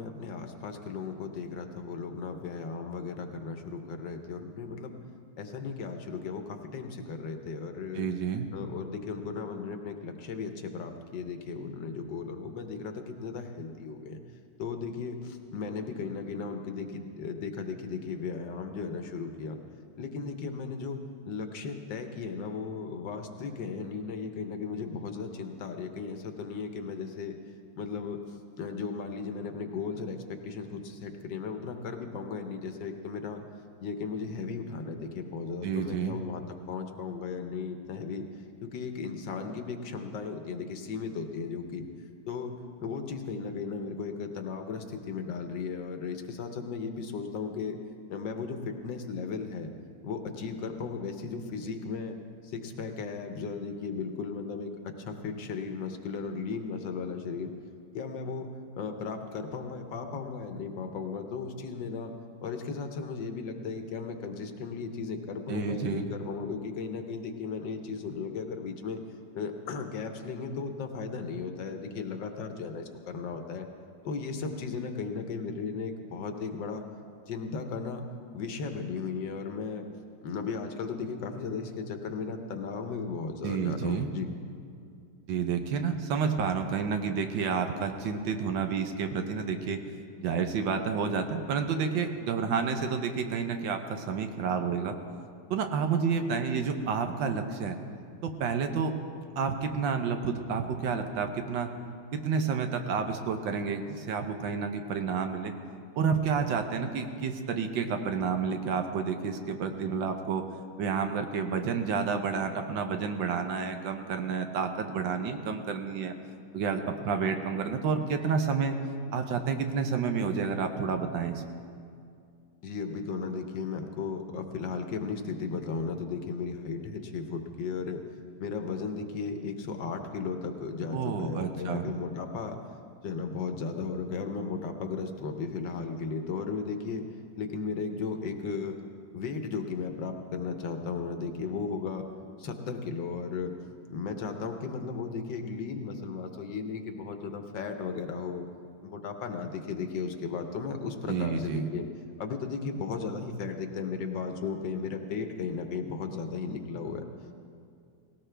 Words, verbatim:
मैं अपने आसपास के लोगों को देख रहा था, वो लोग ना व्यायाम वगैरह करना शुरू कर रहे थे और उन्होंने मतलब ऐसा नहीं कि आज शुरू किया, वो काफ़ी टाइम से कर रहे थे और जी, जी। अ, और देखिए उनको ना उन्होंने अपने एक लक्ष्य भी अच्छे प्राप्त किए, देखिए उन्होंने जो गोल और वो मैं देख रहा था कितने ज़्यादा हेल्दी हो गए हैं। तो देखिए मैंने भी कहीं न कहीं ना उनकी देखी अ, देखा-देखी देखिए व्यायाम जो है ना शुरू किया। लेकिन देखिए अब मैंने जो लक्ष्य तय किए हैं ना वो वास्तविक हैं या नहीं ना, ये कहीं न कहीं मुझे बहुत ज़्यादा चिंता आ रही है। कहीं ऐसा तो नहीं है कि मैं जैसे मतलब अ, जो मान लीजिए मैंने अपने गोल्स और एक्सपेक्टेशंस खुद से सेट करी है, मैं उतना कर भी पाऊँगा या नहीं? जैसे एक तो मेरा ये है कि मुझे हैवी उठाना है देखिए बहुत ज़्यादा, तो जी, मैं जी। क्या वहाँ तक पहुँच पाऊँगा या नहीं इतना हैवी? क्योंकि एक इंसान की भी एक क्षमताएँ होती हैं देखिए, सीमित होती हैं जो कि, तो वो चीज़ कहीं न कहीं ना मेरे को एक तनावग्रस्त स्थिति में डाल रही है और इसके साथ-साथ मैं ये भी सोचता हूँ कि मैं वो जो फ़िटनेस लेवल है, वो अचीव कर पाऊँगा? वैसी जो फ़िज़ीक में सिक्स पैक एब्स और देखिए बिल्कुल मतलब एक अच्छा फिट शरीर, मस्कुलर और लीन मसल वाला शरीर, क्या मैं वो अ, प्राप्त कर पाऊँगा, पा पाऊँगा या नहीं पा पाऊँगा? तो उस चीज़ में ना और इसके साथ-साथ मुझे ये भी लगता है कि क्या मैं कंसिस्टेंटली ये चीज़ें कर जी, पाऊँगा या जी। नहीं कर पाऊँगा? क्योंकि कहीं न कहीं देखिए मैंने ये चीज़ सुनी है कि अगर बीच में अ, गैप्स लेंगे तो उतना फ़ायदा नहीं होता है। देखिए लगातार जो है ना इसको करना होता है। तो ये सब चीज़ें ना कहीं न कहीं मेरे लिए ना एक बहुत एक बड़ा चिंता का ना विषय बनी हुई है और मैं अभी आजकल तो देखिए काफ़ी ज़्यादा इसके चक्कर में ना तनाव में भी बहुत ज़्यादा जी, जा रहा जी। हूँ। जी। जी, देखिए ना समझ पा रहा हूँ कहीं न कहीं देखिए आपका चिंतित होना भी इसके प्रति ना देखिए ज़ाहिर-सी बात है हो जाता है। परंतु देखिए घबराने से तो देखिए कहीं न कहीं आपका समय खराब होएगा। तो ना आप मुझे ये बताएँ ये जो आपका लक्ष्य है, तो पहले तो आप कितना मतलब खुद आपको क्या लगता है आप कितना कितने समय तक आप इसको करेंगे जिससे आपको कहीं न कहीं परिणाम मिले? और आप क्या चाहते हैं ना कि किस तरीके का परिणाम मिले? क्या आपको देखिए इसके प्रति मतलब आपको व्यायाम करके वज़न ज़्यादा बढ़ा अपना वज़न बढ़ाना है, कम करना है, ताकत बढ़ानी है, कम करनी है या अपना वेट कम करना है? तो और कितना समय आप चाहते हैं कितने समय में हो जाए? अगर आप थोड़ा बताएँ इसमें? जी, अभी तो ना देखिए मैं आपको अ, फ़िलहाल की अपनी स्थिति बताऊँ ना तो देखिए मेरी हाइट है छह फुट की और मेरा वज़न देखिए एक सौ आठ किलो तक जा चुका ओह! है और कहीं अच्छा। न कहीं मोटापा जो है ना बहुत ज़्यादा हो रखा है और मैं मोटापाग्रस्त हूँ अभी फ़िलहाल के लिए तो। और देखिए लेकिन मेरा एक जो एक वेट जो कि मैं प्राप्त करना चाहता हूँ ना देखिए वो होगा सत्तर किलो और मैं चाहता हूँ कि मतलब वो देखिए एक लीन मसल मास हो, ये नहीं कि बहुत ज़्यादा फैट वग़ैरह हो, मोटापा ना दिखे देखिए उसके बाद, तो मैं उस प्रकार जी, से जी। देखिए अभी तो देखिए बहुत ज़्यादा ही फैट दिखता है मेरे बाजुओं पे, मेरा पेट कहीं न कहीं बहुत ज़्यादा ही निकला हुआ है।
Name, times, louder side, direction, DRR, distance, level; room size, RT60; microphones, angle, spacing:
voice 1, 0.0-4.9 5.4-8.1 8.5-14.2 14.6-19.6 20.0-21.0 21.3-27.3 27.8-30.2 30.4-33.4 33.8-38.2 38.6-41.9 42.3-42.5 42.8-47.8 48.1-49.7 50.0-52.2 52.4-57.5 57.9-58.5 58.7-62.1 62.4-69.0 69.3-73.7 74.0-76.8 77.3-78.0 78.3-79.9 80.2-84.3 122.6-128.0 128.4-132.6 133.0-137.0 137.4-138.8 139.1-142.1 142.4-143.5 143.9-148.4 148.8-151.9 152.2-157.1, left 5 dB, 70° left, 6 dB, 1.5 m, -35 dB
voice 2, 7.9-8.5 35.6-36.2 65.5-66.1 83.4-84.1 85.3-89.8 90.2-95.0 95.5-97.8 98.2-98.9 99.4-101.7 102.1-105.5 106.0-110.4 110.8-116.1 116.5-118.8 119.1-121.6 130.9-131.9 151.1-151.7, right 6 dB, 70° right, 6 dB, 1.5 m, -30 dB
18.0 x 18.0 x 3.4 m, 2.3 s
omnidirectional pair, 2.2 m